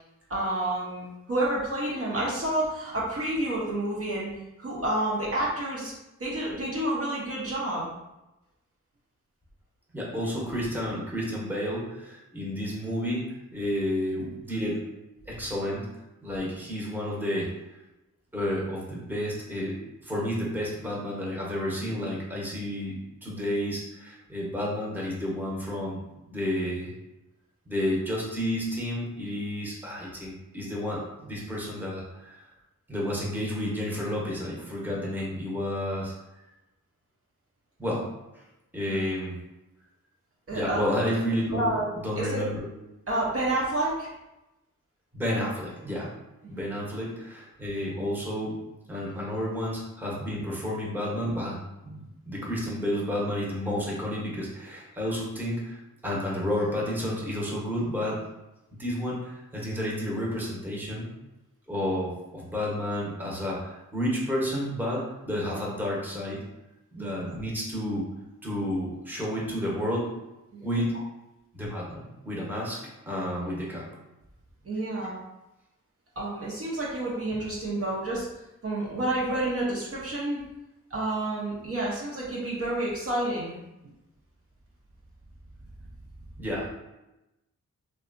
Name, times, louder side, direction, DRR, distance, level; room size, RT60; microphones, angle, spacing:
voice 1, 0.3-4.3 4.6-5.9 6.2-7.9 12.4-12.5 38.9-39.1 40.5-40.8 41.5-42.4 43.1-44.1 46.4-46.7 67.0-67.3 70.5-70.8 74.6-75.2 76.2-78.3 78.6-80.4 80.9-83.6, right 1 dB, 45° right, -6 dB, 0.8 m, -29 dB
voice 2, 9.9-14.8 15.3-15.9 16.2-17.5 18.3-23.0 23.2-26.9 27.7-32.5 32.9-36.1 37.8-38.1 38.3-38.4 38.7-39.4 40.5-41.7 42.0-42.7 45.1-46.1 46.5-48.6 48.9-51.6 51.8-58.2 58.8-61.1 61.7-66.4 66.9-68.0 68.4-70.1 70.6-71.0 71.5-72.8 73.1-73.8 86.4-86.7, equal, 5° right, -4 dB, 0.9 m, -31 dB
2.6 x 2.3 x 2.6 m, 0.95 s
cardioid pair, 50°, 32 cm